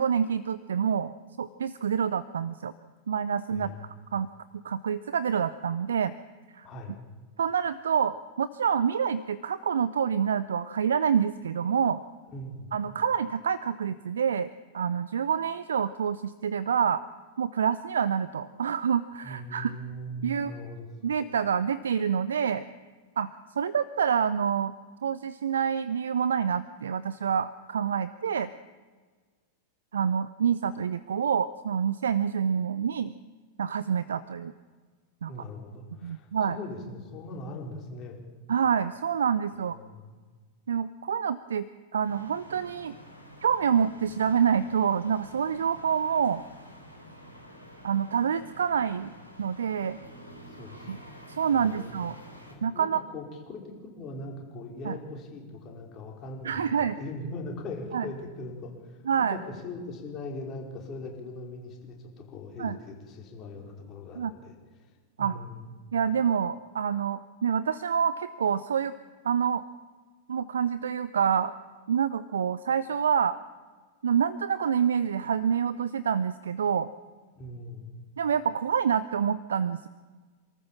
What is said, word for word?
ごねん聞いとってもそリスクゼロだったんですよ。マイナスになる確率がゼロだったんで、はい、となるともちろん未来って過去の通りになるとは限らないんですけども、うん、あのかなり高い確率であのじゅうごねん以上投資してればもうプラスにはなるというデータが出ているので、あ、それだったらあの投資しない理由もないなって私は考えて、あのニーサとイデコをそのにせんにじゅうにねんに始めたという。なんかなるほど、はい、すごいですね。そんなのあるんですね。はい、そうなんですよ。でもこういうのってあの本当に興味を持って調べないとなんかそういう情報もあのたどり着かないので、そう、そうなんですよ。なかなかこう聞こえてくるのはなんかこうややこしいとかなんかわかんないっていうような声が聞こえてくると、はい、なんか知るとしないでなんかそれだけ鵜呑みにしてちょっとこうヘジテートしてしまうようなところがあるので、あ、いやでもあの、ね、私も結構そういうあのもう感じというか、なんかこう最初はなんとなくのイメージで始めようとしてたんですけど、うん、でもやっぱ怖いなって思ったんです。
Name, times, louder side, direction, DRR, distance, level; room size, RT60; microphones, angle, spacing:
voice 1, 0.0-2.7 3.1-3.7 4.1-4.3 4.6-6.1 6.5-6.7 7.4-12.0 12.7-17.0 17.4-19.7 20.2-20.5 21.0-22.7 23.2-24.7 25.0-28.5 29.9-33.1 33.6-34.5 35.2-35.3 36.0-36.6 38.5-39.8 40.7-43.0 43.4-46.4 47.8-49.1 49.4-50.0 50.9-51.0 51.3-52.2 52.6-53.0 54.8-55.0 56.4-57.0 57.9-58.1 59.1-59.4 62.6-62.8 64.2-64.3 65.2-65.4 65.9-68.9 69.2-69.6 70.3-71.5 71.9-73.4 74.0-76.9 78.2-79.9, right 7 dB, 65° right, 17 dB, 0.6 m, -27 dB
voice 2, 3.5-3.9 6.6-7.0 12.3-12.7 19.2-20.9 35.3-38.2 39.6-40.1 50.5-50.9 51.5-51.9 52.5-52.9 53.1-53.6 54.0-64.5 65.2-65.7 77.3-77.9, left 2 dB, 30° left, 1 dB, 5.1 m, -40 dB
sound 1, 42.0-52.5, equal, 85° right, 3.8 m, -49 dB
27.0 x 14.0 x 7.2 m, 1.4 s
figure-of-eight pair, 90°, 0 cm